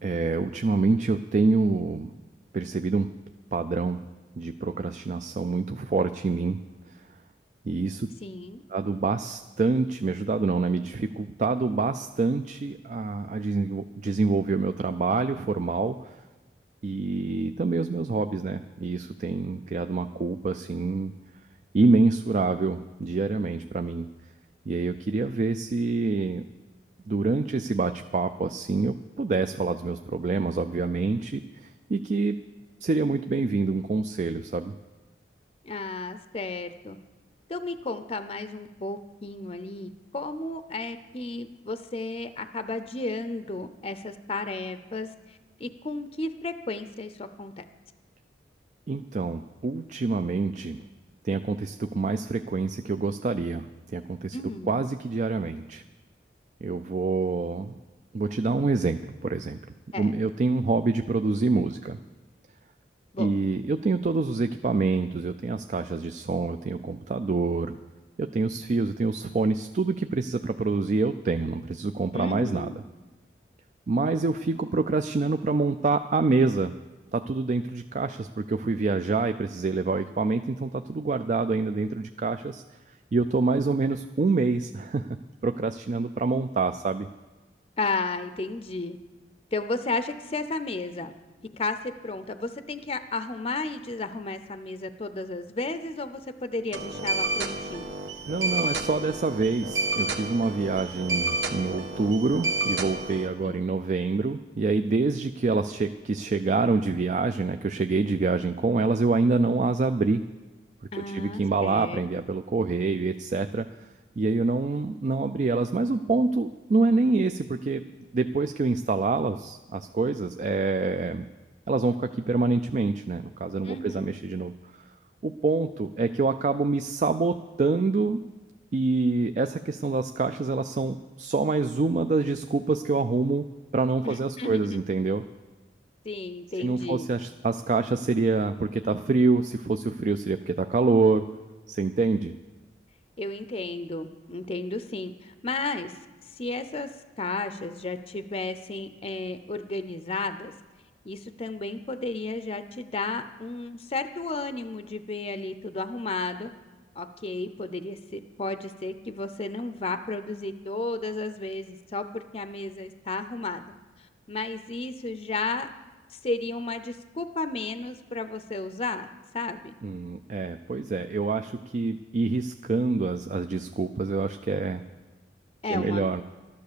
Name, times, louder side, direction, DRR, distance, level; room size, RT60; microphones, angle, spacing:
voice 1, 0.0-2.1 2.5-3.1 3.5-4.0 4.4-6.6 7.7-8.1 8.7-16.1 16.8-21.1 21.7-24.1 24.7-26.5 27.1-32.4 32.8-34.7 48.9-50.8 51.2-54.4 54.7-55.8 56.6-57.8 58.1-59.6 60.0-62.0 63.2-67.8 68.2-72.7 73.9-76.7 77.1-82.6 83.1-85.1 85.4-87.1 98.3-110.2 111.0-113.7 114.2-117.8 118.1-121.2 121.7-124.5 125.2-128.2 128.7-133.4 133.7-135.2 136.6-141.2 141.7-142.3 169.8-174.8 175.7-176.2, right 3 dB, 40° right, 9 dB, 0.3 m, -26 dB
voice 2, 8.2-8.6 35.6-37.0 37.5-47.6 54.3-54.9 59.9-60.1 63.1-63.3 72.1-72.8 87.8-89.0 89.5-91.1 91.5-97.9 103.4-103.6 110.9-112.0 123.6-124.2 134.0-134.8 136.0-137.0 143.2-146.0 146.2-146.9 147.2-150.5 151.0-156.5 157.0-163.7 164.3-165.7 166.1-169.1 169.3-169.7 175.6-176.1, left 3 dB, 30° left, 11 dB, 0.5 m, -33 dB
sound 1, 96.7-103.3, right 2 dB, 80° right, 1.3 m, -30 dB
13.0 x 10.5 x 6.7 m, 1.2 s
head